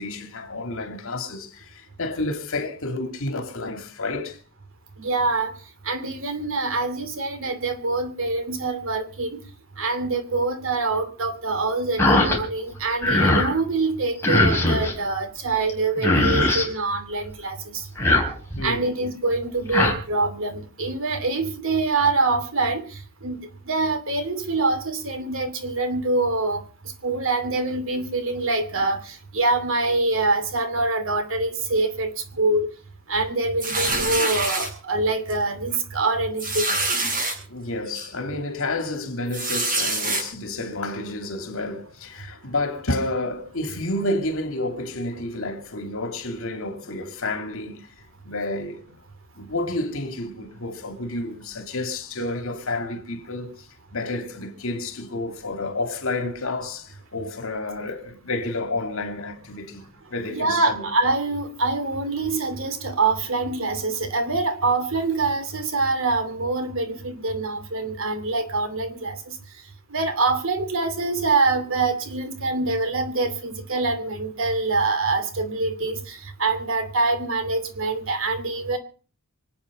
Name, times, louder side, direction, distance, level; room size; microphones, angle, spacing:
voice 1, 0.0-4.4 16.1-16.5 18.6-18.9 28.7-28.9 37.5-47.9 48.2-48.8 49.4-60.8, left 2 dB, 70° left, 2.7 m, -30 dB
voice 2, 5.0-5.5 5.8-9.4 9.8-17.9 18.6-26.6 27.0-32.1 32.4-32.7 33.1-36.8 60.3-69.4 69.9-78.8, right 3 dB, 65° right, 2.6 m, -25 dB
sound 1, 12.0-12.4 12.8-13.5 14.2-14.9 15.7-15.8 16.0-16.7 17.8-18.7 19.4-19.9, left 1 dB, 10° left, 4.0 m, -20 dB
sound 2, 33.6-34.7 35.3-35.5 35.7-35.8 36.4-37.3 37.9-38.1 39.3-40.2, right 2 dB, 40° right, 6.5 m, -25 dB
25.5 x 8.7 x 5.3 m
head